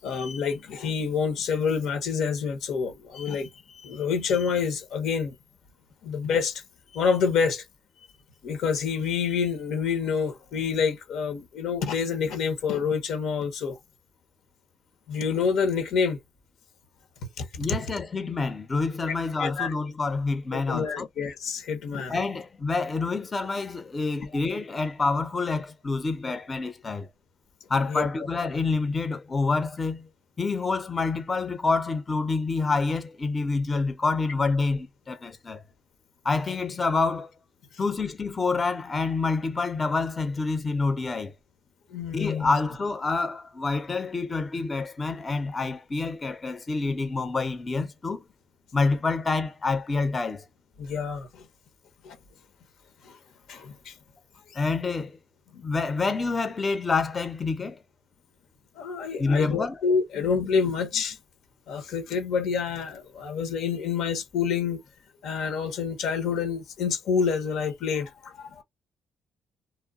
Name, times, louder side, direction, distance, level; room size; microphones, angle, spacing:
voice 1, 0.0-5.3 6.0-6.6 6.9-7.6 8.4-13.8 15.1-16.2 17.4-17.8 19.1-19.2 19.4-19.7 20.7-22.2 27.9-28.1 41.9-42.5 50.8-51.5 52.0-52.2 53.0-53.2 53.5-53.9 54.5-54.6 55.5-55.6 58.8-61.2 61.7-64.8 65.2-68.6, left 6 dB, 80° left, 0.7 m, -27 dB
voice 2, 17.6-21.1 22.1-27.1 27.7-30.1 30.4-35.6 36.2-37.3 37.8-41.3 42.1-48.2 48.7-50.4 54.5-55.2 55.6-57.8 59.2-59.8, left 3 dB, 30° left, 0.5 m, -27 dB
2.8 x 2.1 x 2.3 m
cardioid pair, 90°, 0 cm